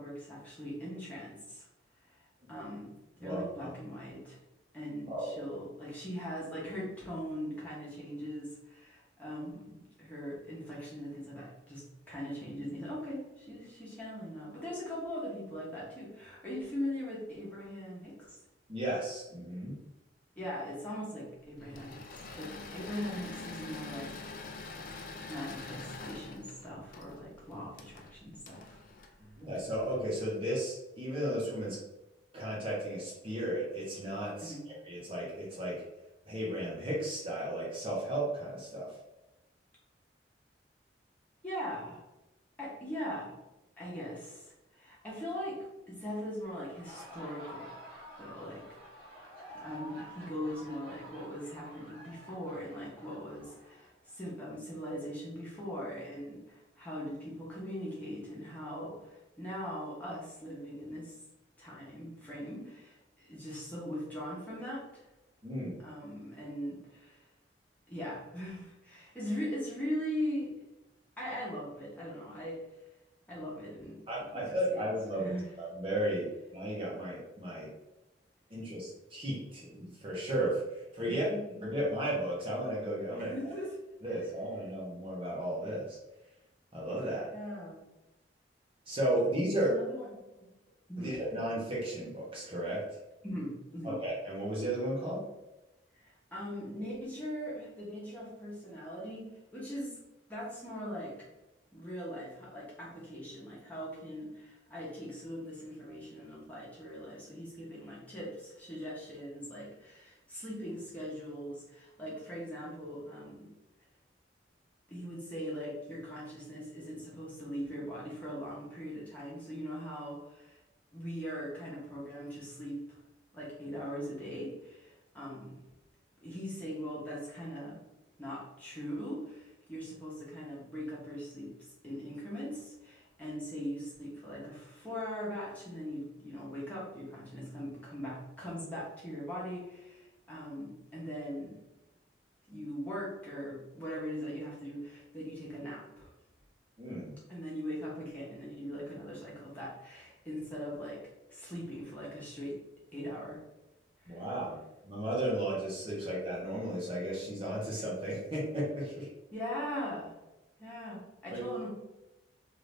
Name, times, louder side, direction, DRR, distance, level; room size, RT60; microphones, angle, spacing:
voice 1, 0.0-1.6 2.1-2.9 3.2-4.4 4.7-18.4 20.4-22.0 22.4-24.1 25.3-28.8 34.4-34.6 41.4-42.0 42.6-43.4 43.8-45.6 45.9-47.7 48.2-49.1 49.5-61.2 61.6-65.0 65.8-67.2 67.9-70.5 71.2-72.6 73.3-74.0 74.3-74.8 75.2-75.5 81.0-81.6 83.1-83.8 87.3-87.8 89.5-90.5 90.9-91.2 93.2-94.0 96.0-99.2 99.5-100.0 100.3-101.2 101.7-113.5 114.9-120.6 120.9-123.0 123.3-125.6 126.2-127.8 128.2-141.6 142.5-146.1 147.3-151.0 151.3-152.6 152.9-153.4 154.0-154.3 159.3-160.1 160.6-161.7, equal, 10° left, -7 dB, 1.0 m, -41 dB
voice 2, 3.2-3.7 5.1-5.3 18.7-19.8 29.3-31.8 32.3-34.5 34.8-35.7 36.2-38.9 65.4-65.8 74.1-75.3 75.6-77.7 78.5-81.3 81.6-83.5 84.0-86.0 86.7-87.3 88.9-89.7 91.0-92.8 93.8-95.2 146.8-147.1 154.1-159.1 161.3-161.4, right 1 dB, 30° right, -5 dB, 0.9 m, -34 dB
Engine / Mechanisms, 21.6-30.0, left 3 dB, 50° left, 0.4 m, -45 dB
Laughter, 46.5-54.2, equal, 55° right, 1.2 m, -50 dB
2.7 x 2.6 x 3.3 m, 0.95 s
head